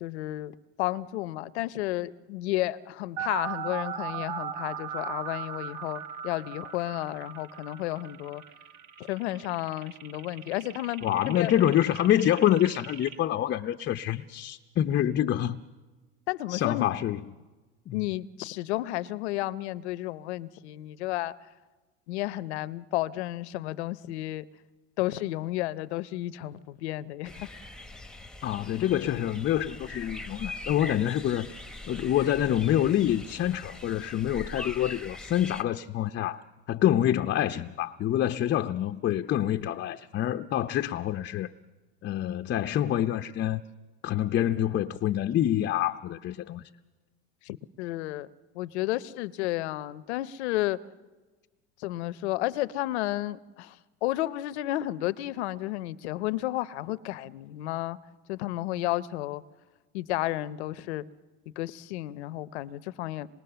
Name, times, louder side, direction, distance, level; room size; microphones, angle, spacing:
voice 1, 0.0-0.5 0.8-8.4 9.0-11.5 16.3-16.9 17.9-21.3 22.1-24.5 25.0-27.5 47.4-48.3 48.5-50.8 51.8-58.0 58.3-59.4 59.9-61.0 61.6-63.3, left 16 dB, 85° left, 0.8 m, -32 dB
sound 1, 3.2-13.2, right 8 dB, 60° right, 1.6 m, -38 dB
voice 2, 11.0-15.6 16.5-17.2 17.9-18.0 28.4-31.6 31.9-41.5 42.0-43.6 44.0-46.7, left 11 dB, 35° left, 0.6 m, -26 dB
sound 2, 27.3-35.6, left 2 dB, ahead, 1.1 m, -42 dB
26.0 x 21.0 x 6.9 m
supercardioid pair, 105°, 33 cm